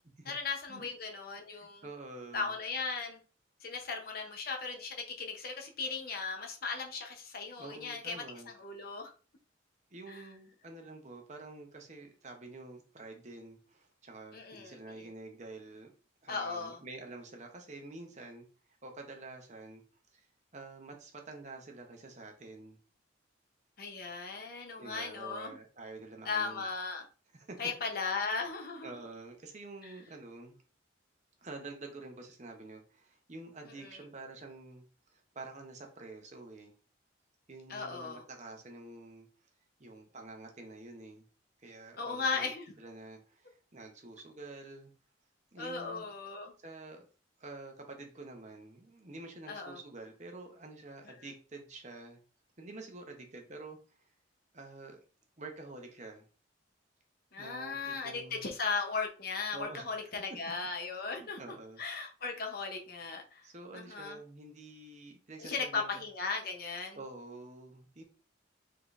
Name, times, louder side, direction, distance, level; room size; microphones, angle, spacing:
voice 1, 0.2-1.8 2.3-3.2 3.6-9.1 10.1-10.2 14.3-14.9 16.3-16.8 23.8-25.6 26.2-27.0 27.6-28.9 29.8-29.9 33.8-34.0 37.7-38.2 42.0-42.7 45.6-46.5 49.5-49.8 51.1-51.2 57.3-61.4 61.8-63.4 63.7-64.2 65.4-67.0, left 4 dB, 50° left, 0.8 m, -37 dB
voice 2, 1.5-2.5 7.6-8.5 9.9-15.9 16.2-18.5 18.8-19.8 20.1-20.3 20.5-22.8 24.8-26.6 27.3-27.6 27.9-28.0 28.8-30.6 31.4-36.7 37.5-39.3 39.8-41.2 41.6-42.4 42.8-44.9 45.5-46.1 46.6-47.1 47.4-52.2 52.6-54.0 54.5-55.0 55.4-56.3 57.4-58.5 59.5-59.9 61.1-61.8 63.4-66.0 66.9-68.0, right 2 dB, 35° right, 0.8 m, -48 dB
5.0 x 3.8 x 2.5 m
head